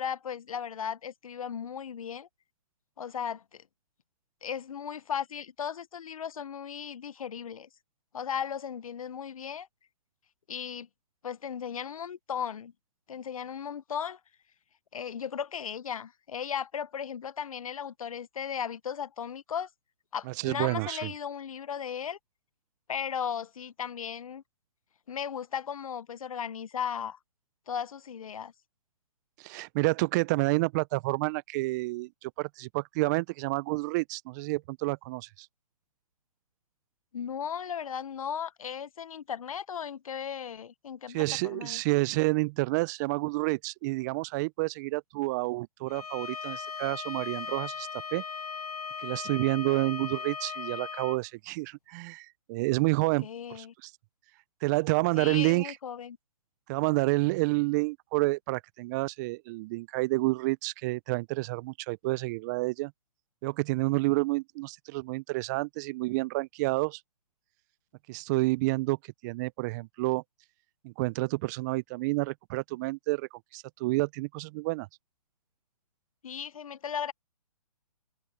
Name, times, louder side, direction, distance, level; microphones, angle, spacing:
voice 1, 0.0-2.3 3.0-3.6 4.4-7.7 8.1-9.7 10.5-10.9 11.2-12.7 13.1-14.2 14.9-19.7 20.1-22.2 22.9-24.4 25.1-27.2 27.7-28.5 37.1-41.8 53.2-53.7 55.1-56.2 76.2-77.1, left 8 dB, 65° left, 1.2 m, -36 dB
voice 2, 20.3-21.1 29.4-35.3 41.1-48.2 49.0-53.3 53.5-53.9 54.6-55.8 56.7-62.9 63.4-67.0 68.1-69.0 69.2-70.2 70.8-74.9, right 23 dB, 30° right, 0.7 m, -29 dB
Bowed string instrument, 45.9-51.2, left 6 dB, 85° left, 1.1 m, -38 dB
figure-of-eight pair, 135°, 19 cm